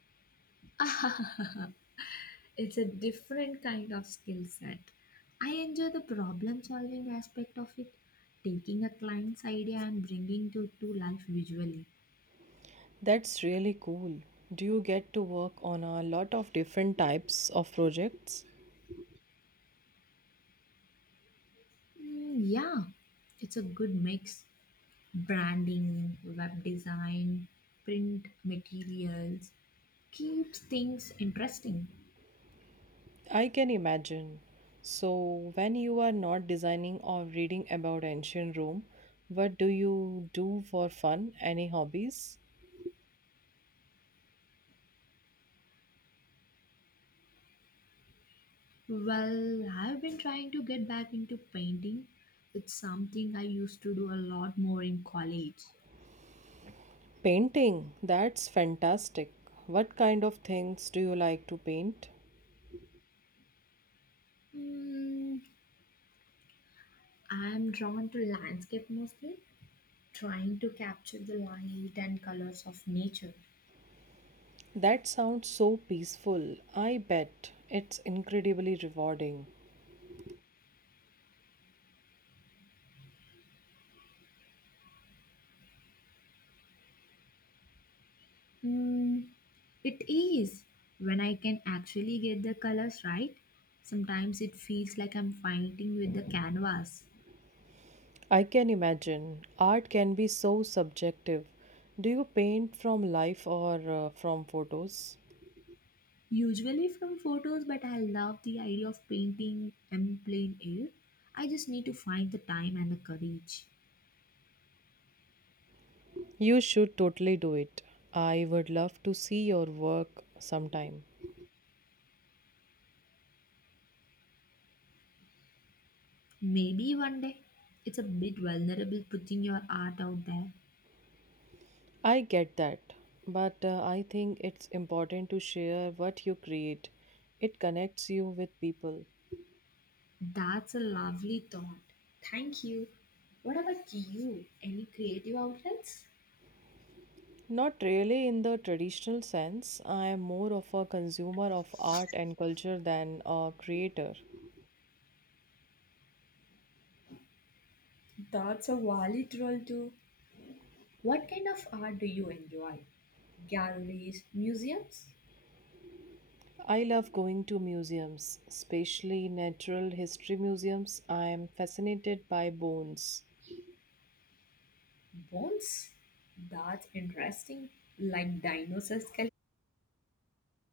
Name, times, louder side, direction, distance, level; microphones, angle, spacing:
voice 1, 0.8-1.7 2.0-4.8 5.4-7.9 8.4-11.8 22.0-22.9 23.5-24.4 25.1-27.5 27.9-29.5 30.1-31.9 48.9-52.1 52.5-55.7 64.5-65.4 67.3-69.4 70.1-73.3 88.6-89.3 89.8-90.6 91.0-93.3 93.9-96.9 106.3-110.9 111.3-113.6 126.4-127.4 127.9-130.5 140.2-141.8 142.2-142.9 143.4-146.0 151.8-152.0 153.7-153.8 157.1-157.2 158.2-159.9 160.4-160.6 161.0-162.8 163.4-165.0 175.1-175.9 176.4-177.7 178.0-179.3, left 2 dB, 40° left, 3.2 m, -35 dB
voice 2, 12.6-14.2 14.5-18.4 18.9-19.0 33.3-34.4 34.8-38.9 39.3-42.3 42.7-42.9 56.2-56.8 57.2-59.3 59.6-62.1 62.7-62.8 74.7-79.5 80.0-80.4 98.3-105.1 116.1-117.7 118.1-120.1 120.4-121.5 132.0-136.8 137.4-139.0 139.3-139.4 147.5-154.5 165.8-166.2 166.6-173.6, right 2 dB, 35° right, 6.2 m, -32 dB
head